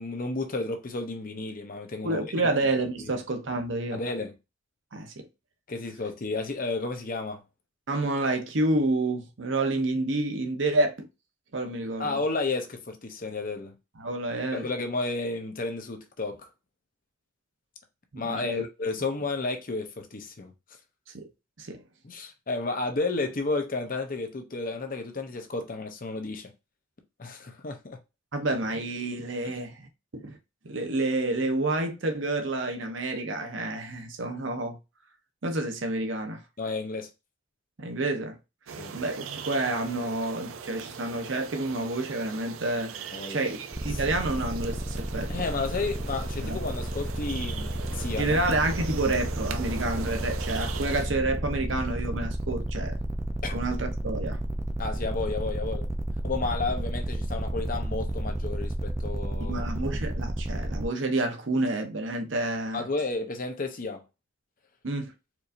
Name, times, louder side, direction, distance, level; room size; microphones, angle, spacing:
voice 1, 0.0-2.5 3.0-3.1 3.9-4.3 5.7-7.4 12.0-13.7 14.5-16.5 18.2-20.5 22.0-26.5 27.2-28.0 36.6-37.1 38.8-38.9 43.1-43.4 45.3-48.4 53.4-53.5 54.8-55.9 56.2-59.6 62.7-64.0, left 3 dB, 45° left, 0.7 m, -32 dB
voice 2, 2.0-4.0 4.9-5.3 7.9-11.1 11.5-12.2 14.0-14.7 18.1-18.6 21.1-21.3 21.6-21.8 28.3-30.4 30.6-34.8 35.4-36.4 37.8-38.4 38.9-45.4 46.4-46.6 48.2-53.0 53.5-54.4 59.5-62.8 64.8-65.1, right 2 dB, 65° right, 0.8 m, -29 dB
sound 1, 38.7-51.0, right 6 dB, 85° right, 0.5 m, -41 dB
sound 2, 43.7-60.9, right 1 dB, 15° right, 0.4 m, -31 dB
4.5 x 2.7 x 2.6 m
head